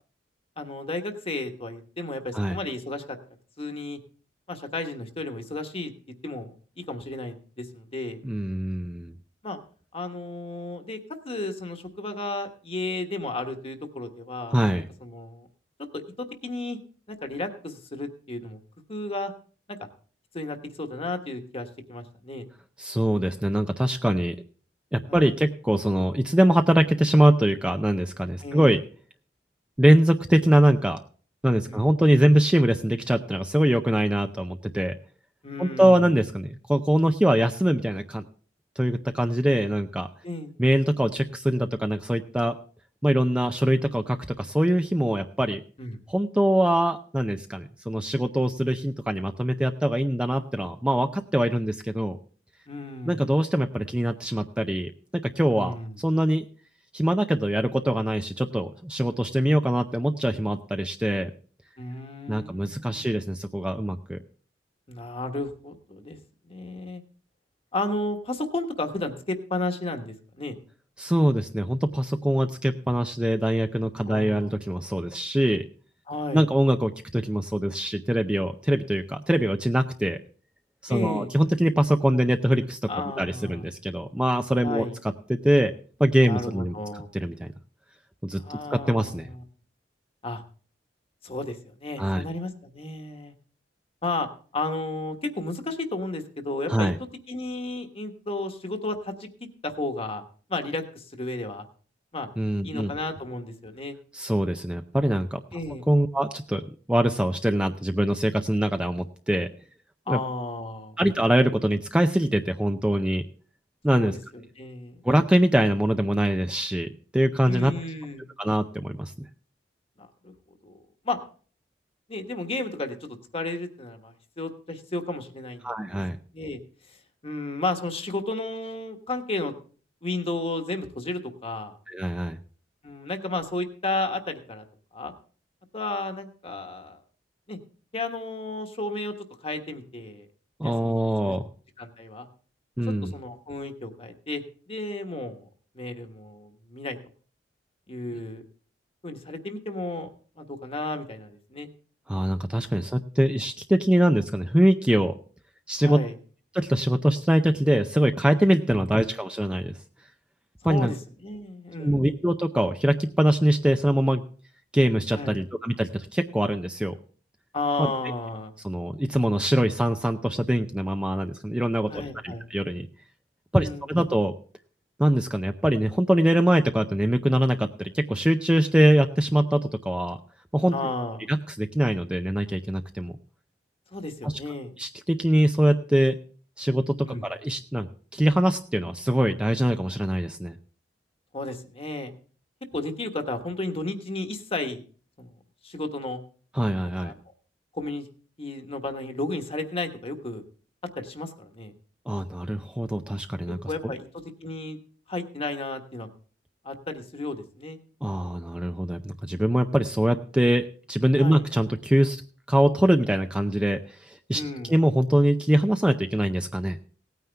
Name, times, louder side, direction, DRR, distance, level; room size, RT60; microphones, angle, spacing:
voice 1, 0.6-3.2 3.6-4.0 4.5-5.9 6.2-8.2 9.4-9.6 9.9-11.0 11.2-15.5 15.9-16.8 17.1-18.6 18.9-19.3 19.7-19.8 20.3-22.5 25.1-25.3 28.4-28.8 31.7-31.9 35.4-36.1 40.2-40.5 45.8-46.0 52.7-53.3 55.5-55.9 61.8-63.2 64.9-66.2 66.4-67.0 67.7-70.6 74.0-74.5 76.1-76.5 80.9-81.3 82.9-83.7 84.6-85.0 86.2-87.1 88.4-89.4 90.2-90.4 91.2-93.3 94.0-94.3 94.5-100.2 100.5-101.6 102.1-102.3 102.6-104.0 105.5-105.8 110.1-111.0 113.9-115.0 117.5-118.3 120.0-120.3 120.6-120.8 121.0-121.2 122.1-126.0 126.3-126.6 127.2-129.5 130.0-131.8 132.8-134.6 134.9-135.1 135.7-137.0 137.5-137.6 137.9-139.1 139.4-140.3 140.6-141.3 141.8-142.3 143.0-145.5 145.7-147.0 147.9-148.4 149.0-150.1 150.4-151.7 155.8-156.1 158.7-158.8 160.6-161.0 161.2-162.0 165.1-165.3 167.5-168.5 171.9-172.5 173.6-173.9 180.7-181.2 183.9-184.8 187.0-187.2 191.3-192.1 192.7-194.8 195.2-195.3 195.6-196.2 196.8-197.2 197.7-198.1 198.4-200.4 201.0-201.7 203.5-204.1 204.4-204.8 205.1-206.1 206.6-207.8 211.2-211.5 214.3-214.8, left 2 dB, 35° left, 6 dB, 1.3 m, -33 dB
voice 2, 8.2-9.1 14.5-14.9 22.8-24.4 24.9-28.8 29.8-31.0 31.4-34.9 35.6-38.2 38.8-40.1 40.6-42.6 43.0-45.6 46.1-52.2 53.1-56.4 56.9-61.3 62.3-64.2 71.0-75.6 76.3-80.2 80.8-82.9 83.2-84.8 85.3-85.7 86.0-86.7 87.1-87.5 88.2-88.4 88.7-89.3 92.0-92.2 96.7-97.0 102.4-102.9 104.1-105.4 105.9-109.5 110.1-110.2 111.0-113.2 113.8-114.2 115.0-116.9 117.1-117.7 118.4-119.3 125.6-126.2 131.9-132.4 140.6-141.4 142.8-143.1 152.1-155.1 155.7-156.0 156.5-159.7 160.6-160.9 161.8-164.2 164.7-167.0 167.8-167.9 168.6-171.9 172.2-172.9 173.5-174.3 175.0-180.2 180.5-180.7 181.3-183.1 184.2-184.3 184.8-186.2 186.6-190.6 196.5-197.1 202.1-203.6 203.8-203.9 208.0-212.2 212.5-214.4 214.7-216.8, right 1 dB, 5° right, 6 dB, 0.5 m, -23 dB
17.5 x 9.3 x 3.4 m, 0.42 s
head